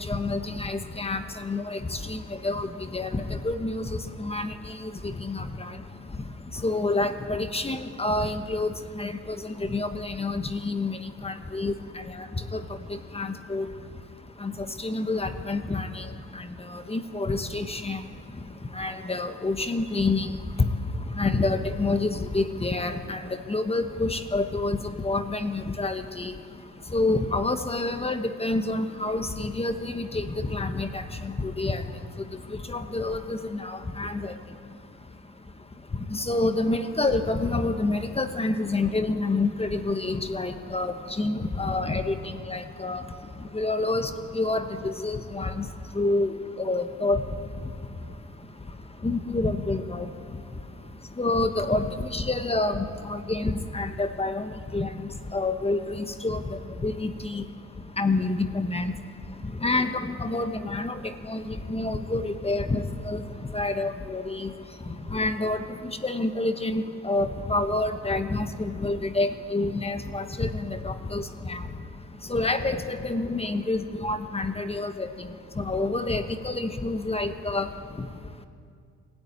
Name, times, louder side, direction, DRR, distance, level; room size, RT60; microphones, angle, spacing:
voice 1, 0.0-2.7 2.9-3.8 4.2-4.5 5.2-5.5 6.6-8.7 9.0-11.0 11.2-11.7 12.5-12.6 12.9-13.7 14.4-14.5 14.8-16.1 16.7-18.0 18.7-20.7 21.2-23.2 23.5-26.3 26.9-31.8 32.7-34.3 36.1-43.0 43.5-45.6 45.9-47.2 49.0-50.1 51.2-56.0 56.2-56.4 56.8-57.4 58.0-58.9 59.6-63.2 63.5-64.5 65.1-71.2 71.5-71.6 72.3-75.1 75.6-77.7, left 2 dB, 20° left, 8 dB, 1.3 m, -28 dB
22.5 x 14.0 x 9.6 m, 2.2 s
cardioid pair, 90°, 30 cm